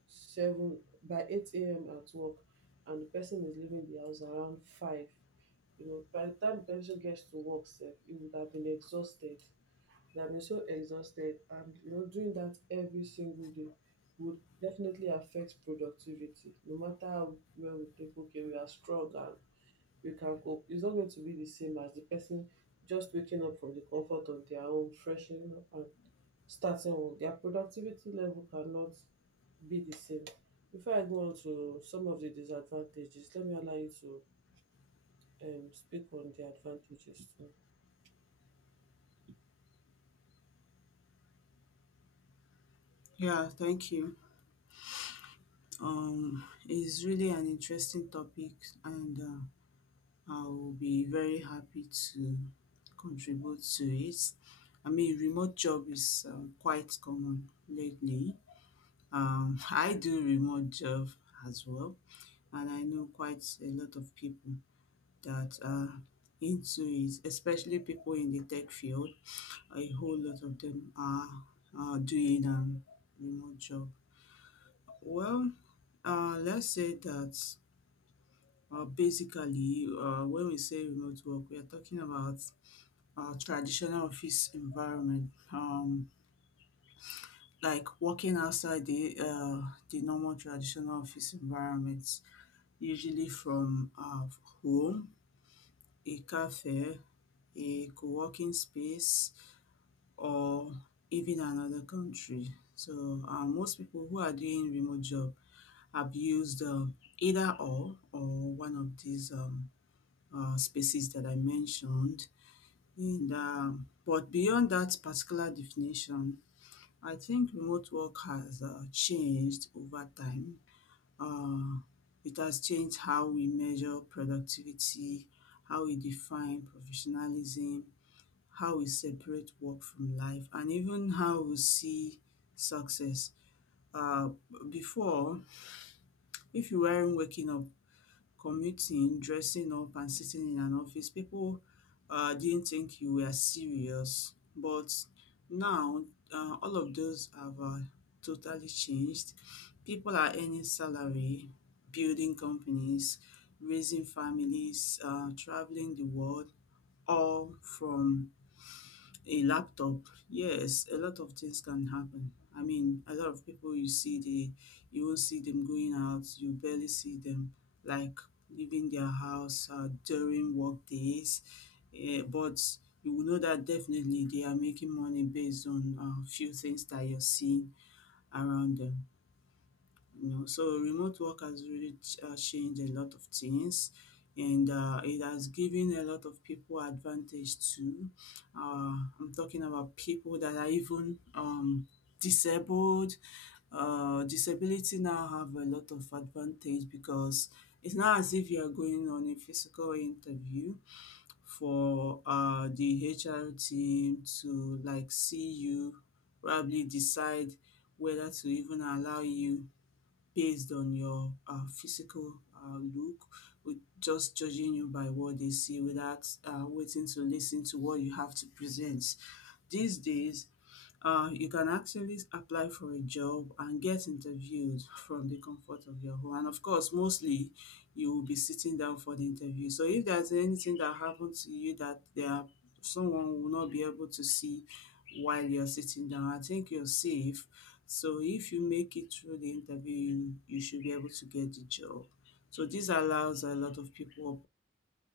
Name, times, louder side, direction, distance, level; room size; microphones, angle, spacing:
voice 1, 0.1-2.4 2.9-5.1 5.8-9.5 9.9-13.7 14.2-19.4 20.0-22.5 22.9-25.9 26.5-29.0 29.6-30.4 30.7-34.2 35.4-36.8 37.1-37.5, right 3 dB, 60° right, 0.4 m, -39 dB
voice 2, 43.2-44.2 44.7-45.4 45.8-49.5 50.3-52.5 53.0-54.6 54.8-58.4 59.1-64.6 65.2-66.0 66.4-71.4 71.7-73.9 74.3-74.4 74.9-75.5 76.0-77.5 78.7-82.4 82.7-82.8 83.2-86.0 87.0-92.4 92.8-94.3 94.6-95.1 96.1-97.0 97.6-99.5 100.2-100.8 101.1-109.7 110.3-112.3 113.0-120.6 121.2-121.8 122.2-125.2 125.7-127.9 128.5-132.2 132.6-133.3 133.9-135.9 136.3-137.7 138.4-141.6 142.1-145.0 145.5-147.9 148.2-151.5 151.9-156.5 157.1-158.3 158.6-167.5 167.8-172.8 173.0-177.7 178.3-179.0 180.1-184.1 184.4-191.8 192.2-201.2 201.5-206.0 206.4-207.5 208.0-209.7 210.4-232.5 232.8-242.1 242.5-244.5, left 6 dB, 80° left, 0.4 m, -35 dB
2.6 x 2.4 x 2.6 m
head